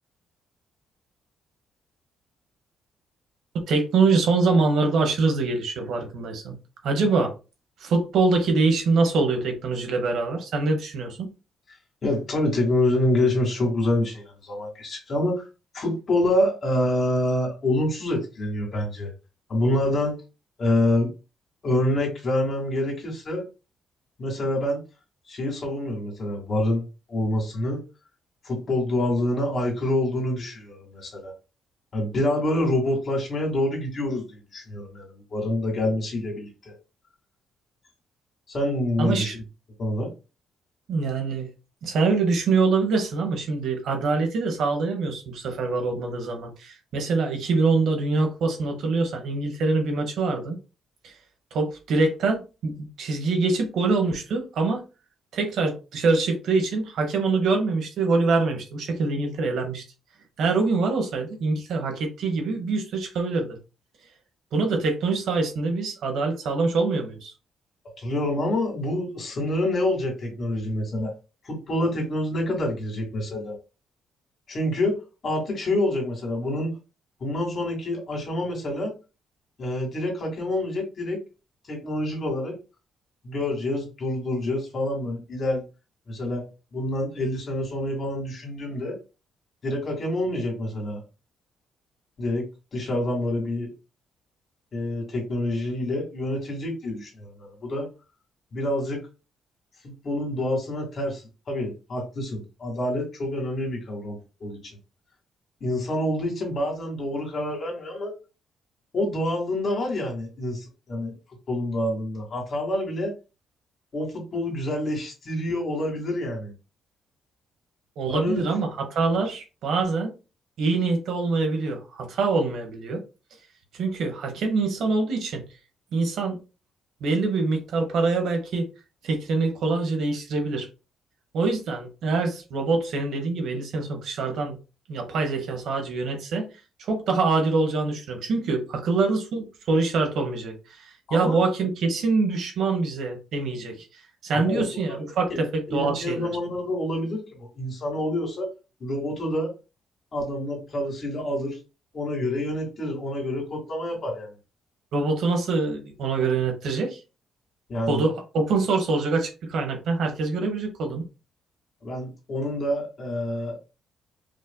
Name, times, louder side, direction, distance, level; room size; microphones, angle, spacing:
voice 1, 3.7-6.6 6.8-7.3 7.8-11.3 39.0-39.3 40.9-41.5 41.8-50.6 51.0-51.1 51.5-54.8 55.3-59.8 60.4-63.6 64.5-67.3 118.0-120.1 120.6-123.0 123.7-125.4 125.9-126.4 127.0-128.7 129.0-130.7 131.3-134.6 134.9-136.5 136.8-146.3 154.9-157.0 157.9-161.1, right 3 dB, 75° right, 1.1 m, -24 dB
voice 2, 12.0-15.5 15.7-19.1 19.5-20.2 20.6-21.1 21.6-23.4 24.2-24.8 25.3-26.8 27.1-27.8 28.4-31.3 31.9-36.8 38.5-39.3 39.8-40.1 68.0-71.1 71.4-73.6 74.5-76.7 77.2-78.9 79.6-81.2 81.7-82.6 83.2-85.6 86.1-86.5 86.7-89.0 89.6-91.0 92.2-92.4 92.7-93.7 94.7-97.9 98.5-99.0 99.8-101.2 101.5-104.8 105.6-108.2 108.9-111.2 111.5-113.1 113.9-116.5 118.1-118.4 141.1-141.4 144.3-144.7 145.3-148.5 148.8-149.5 150.1-151.6 151.9-154.3 157.7-158.1 161.8-163.6, left 1 dB, 50° left, 1.9 m, -27 dB
4.9 x 2.5 x 2.2 m
cardioid pair, 90°, 0 cm